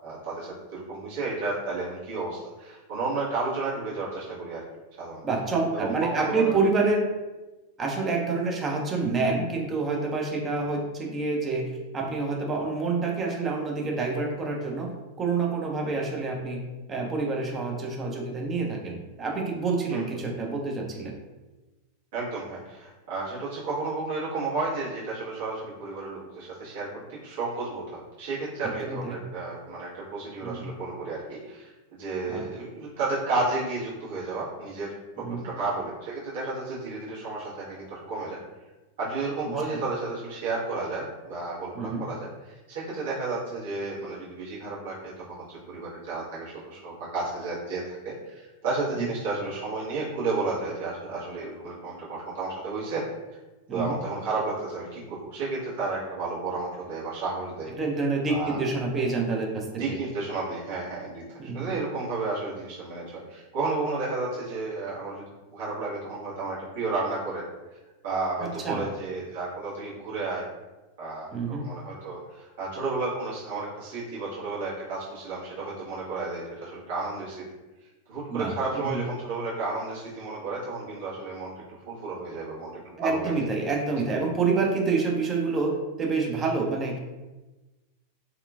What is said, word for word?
আ তাদের সাথে তো এরকম হইছে এটা তাইলে আমি কি অবস্থা? মানে অন্য একটা আলোচনায় ঢুকে যাওয়ার চেষ্টা করি আরকি সাধারণত। বাহ! চমৎকার। এবং মানে আপনি বক্তব্য পরিবারের আসলে এক ধরনের সাহায্য নেন। কিন্তু হয়তোবা সেটা হচ্ছে গিয়ে যে আপনি হয়তোবা অ মনটাকে আসলে অন্যদিকে ডাইভার্ট করার জন্য কোনো না কোনোভাবে আসলে আপনি অ্যা পরিবারের সাহায্য সহযোগিতা নিয়ে থাকেন। আপনি কি বলছিলেন হুম, হুম। কিছু একটা বলতে চাচ্ছিলেন? একদম হ্যাঁ। আ সেটা হচ্ছে কখনো, কখনো এরকম হয় যে যেটা আসলে সরাসরি পরিবারের লোকদের সাথে শেয়ার করতে একটু সংকোচ বোধ হয়। সেক্ষেত্রে আমি এই একদমই তাই। ধরনের আ মানে একটা প্রসিডিউর হুম, আসলে ফলো করি আরকি। যে বাহ! এ তাদের কাজে গিয়ে যুক্ত হয়ে যাওয়া, নিজের হুম, প্রবলেমটা না বলে। সেক্ষেত্রে দেখা যাচ্ছে ধীরে, ধীরে সমস্যা থেকে কিন্তু ওটা কমে যায়। আর যদি এরকম হয় যে অবশ্যই। তাদের সাথে আসলে শেয়ার করা যায় বা হুম, গল্পটা হুম, করা যায়, সেক্ষেত্রে দেখা যাচ্ছে যে মানে যদি বেশি খারাপ লাগে তখন হচ্ছে পরিবারের যারা থাকে সদস্য বা কাছে যে, যে থাকে তার সাথে হুম, জিনিসটা আসলে সময় নিয়ে খুলে বলা যায় যে আস আসলে এরকম, এরকম একটা ঘটনা তো আমার সাথে হইছে। তো হুম। আমার তো এখন খারাপ লাগতেছে আমি কি করব? সেক্ষেত্রে তারা একটা ভালো পরামর্শ দেয় বা সাহস দেয় একটা এক ধরনের দিক বা নির্দেশনা পেয়ে যান তাদের কাছ দিক থেকে। নির্দেশনা দেয়। হ্যাঁ, হ্যাঁ, দিক হুম, নির্দেশনা দেয়। এরকম ভাবে আসলে জিনিসটা ম্যানেজ হয়। কখনো, কখনো দেখা যাচ্ছে যে আ আমার যদি খুব খারাপ লাগে তখন হয়তো আমার একটা প্রিয় রান্না করে বা হয়তো আচ্ছা। বলে যে, "যা কোথাও থেকে ঘুরে আয়।" আ হুম, হুম, মানে হয়তো আ ছোটবেলার কোনো স আমার একটা স্মৃতি বা ছোটবেলায় একটা কাজ করছিলাম সেটা হয়তো মনে করায় দেয় যে এটা আসলে একটা আনন্দের স্মৃতি। তো হুট করে বাহ! খারাপ হুম, সময় হুম। যখন ছোটবেলায় একটা আনন্দের স্মৃতি মনে করায় তখন কিন্তু আসলে মনটা একটু ফুরফুরা হয়ে যায় বা মনটা একটু ভালো হয়ে একদমই যায়। তাই, একদমই তাই। এবং পরিবার কিন্তু এইসব বিষয়গুলোতে বেশ ভালো। মানে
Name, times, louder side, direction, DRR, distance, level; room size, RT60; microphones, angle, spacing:
voice 1, 0.0-4.6 5.0-5.2 5.7-6.5 10.5-10.6 19.9-20.0 22.1-31.7 32.0-38.4 39.0-53.0 53.7-57.7 58.3-58.6 59.8-67.4 68.0-70.4 71.0-77.4 78.1-81.5 81.8-83.3, right 3 dB, 55° right, -9 dB, 1.3 m, -32 dB
voice 2, 5.2-7.0 7.8-14.9 15.2-16.6 16.9-21.1 28.8-29.2 30.4-30.7 32.3-32.4 35.2-35.4 39.5-39.8 41.8-42.1 48.9-49.1 53.7-53.9 57.8-60.0 61.4-61.8 68.4-68.9 71.3-71.6 78.3-79.0 83.0-87.0, right 3 dB, 20° right, 0 dB, 0.5 m, -28 dB
2.8 x 2.4 x 2.4 m, 1.1 s
figure-of-eight pair, 90°, 0 cm